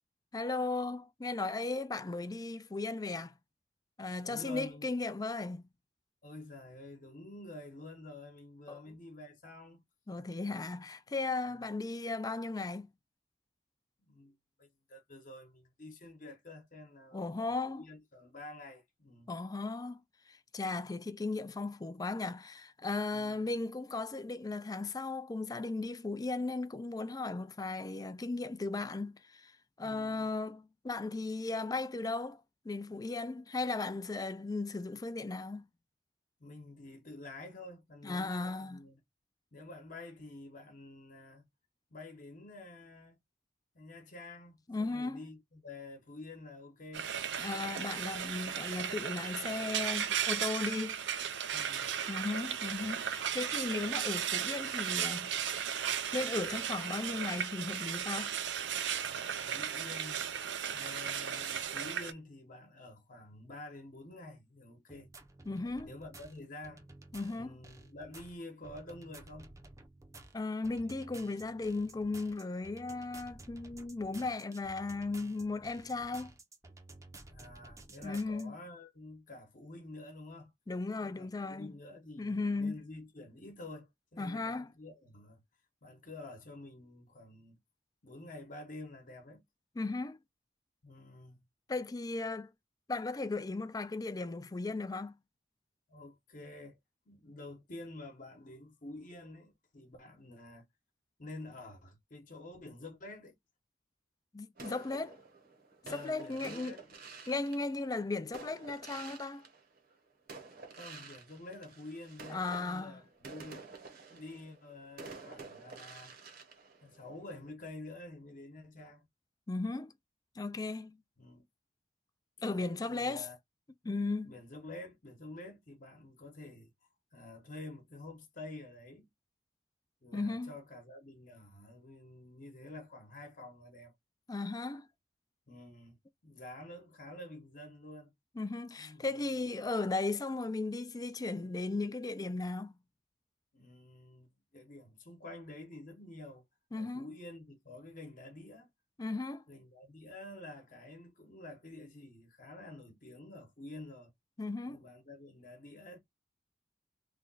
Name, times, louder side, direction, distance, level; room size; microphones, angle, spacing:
voice 1, 0.3-3.3 4.0-5.7 8.7-8.8 10.1-12.9 17.1-17.8 19.3-20.0 20.3-29.5 29.8-35.6 38.0-38.8 44.7-45.2 47.4-51.0 52.1-55.3 56.1-58.3 65.5-65.9 67.1-67.6 70.3-76.3 78.0-78.5 80.7-81.8 82.2-82.7 84.2-84.7 89.8-90.2 91.7-92.5 92.9-95.1 104.3-105.2 105.9-106.8 107.3-109.5 112.3-113.0 119.5-119.9 120.4-121.0 122.4-123.3 123.8-124.3 130.1-130.5 134.3-134.9 138.4-142.7 146.7-147.1 149.0-149.4 154.4-154.8, left 3 dB, 20° left, 0.4 m, -36 dB
voice 2, 4.3-4.9 6.2-9.8 11.5-11.7 14.1-19.3 23.1-23.5 29.8-30.3 36.4-39.0 39.5-41.5 41.9-43.2 43.7-47.1 51.5-52.0 59.4-60.3 60.7-65.1 65.8-66.9 67.2-69.5 77.3-80.5 81.0-85.4 85.8-87.6 88.0-89.4 90.8-91.4 95.9-96.8 97.1-100.7 101.2-103.4 105.9-106.9 110.8-113.7 114.1-116.1 116.8-119.1 121.2-121.5 122.4-123.4 124.2-129.1 130.0-133.9 135.5-138.1 138.8-139.1 139.4-139.7 143.5-146.4 146.7-148.7 149.5-154.1 154.7-156.0, left 2 dB, 50° left, 1.0 m, -49 dB
Frying (food), 46.9-62.1, right 9 dB, 85° right, 0.5 m, -35 dB
sound 1, 64.9-78.4, right 2 dB, 20° right, 0.6 m, -54 dB
sound 2, 104.6-110.0 110.3-117.5, right 4 dB, 55° right, 1.0 m, -50 dB
3.3 x 2.3 x 3.9 m
head